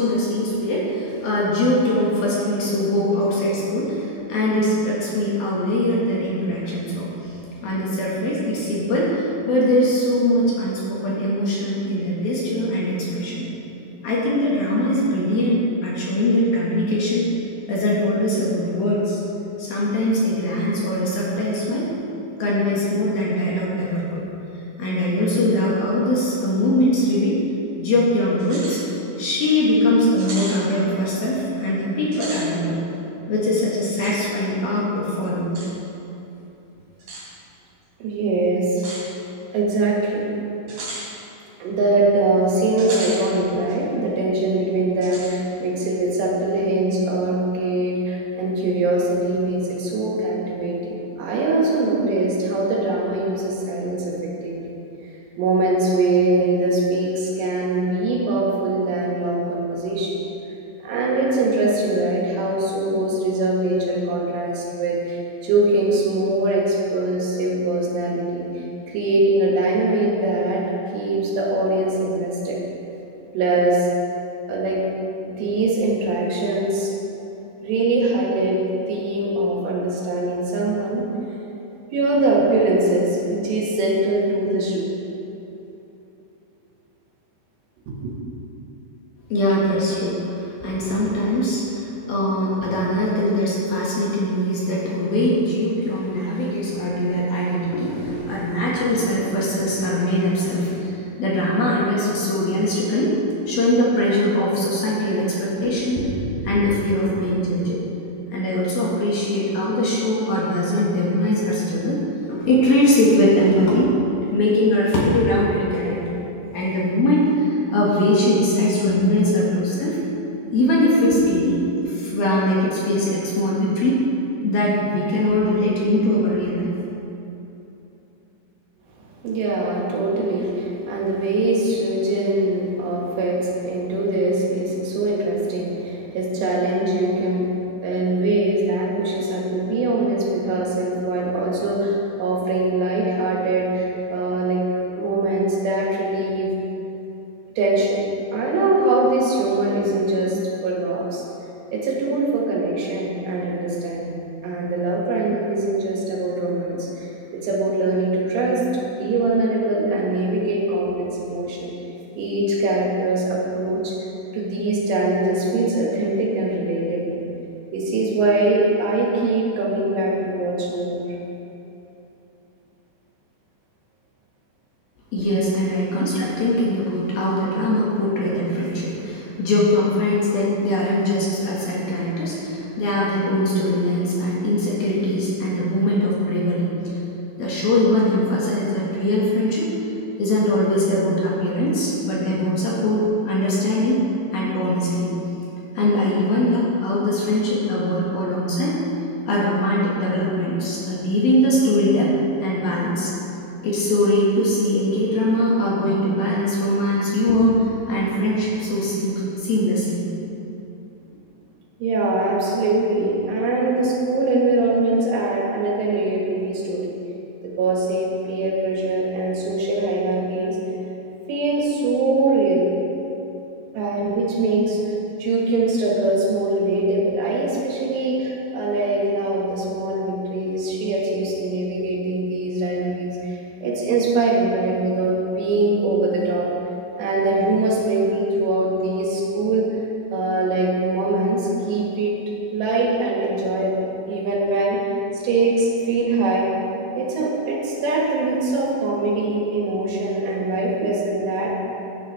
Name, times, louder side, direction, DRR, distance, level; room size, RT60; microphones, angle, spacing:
voice 1, 0.0-7.3 7.6-13.5 14.0-17.3 17.7-19.2 19.6-21.9 22.4-24.3 24.8-27.4 27.8-28.8 29.2-32.8 33.3-35.6 89.3-100.9 101.2-103.2 103.5-107.8 108.3-112.0 112.3-114.0 114.3-116.2 116.5-120.0 120.5-124.0 124.4-126.7 175.1-187.0 187.4-189.7 190.2-194.0 194.3-195.1 195.7-198.8 199.3-202.1 202.4-203.1 203.6-210.0, left 1 dB, 60° left, -5 dB, 2.9 m, -21 dB
sound 1, 28.4-28.9 29.3-29.4 30.2-30.6 32.0-32.5 34.0-34.2 35.6-35.7 37.0-37.3 38.8-39.1 40.7-41.1 42.8-43.3 43.7-43.8 45.0-45.4, right 2 dB, 45° right, 3.7 m, -34 dB
voice 2, 38.0-38.7 39.5-40.3 41.6-54.7 55.4-60.2 60.8-70.6 70.9-72.6 73.3-73.9 74.5-74.8 75.3-76.9 77.6-78.6 78.9-81.1 81.9-84.9 88.0-88.1 129.2-137.5 137.8-144.6 145.0-146.5 147.6-148.0 148.3-151.2 151.7-156.9 157.3-161.7 162.2-164.0 164.3-167.2 167.7-171.2 211.8-216.9 217.4-220.6 221.3-222.7 223.8-224.8 225.2-236.5 237.0-239.7 240.1-242.2 242.5-244.8 245.1-246.5 246.9-251.5, right 2 dB, 85° right, -3 dB, 4.3 m, -22 dB
15.0 x 10.5 x 3.3 m, 3.0 s
omnidirectional pair, 5.5 m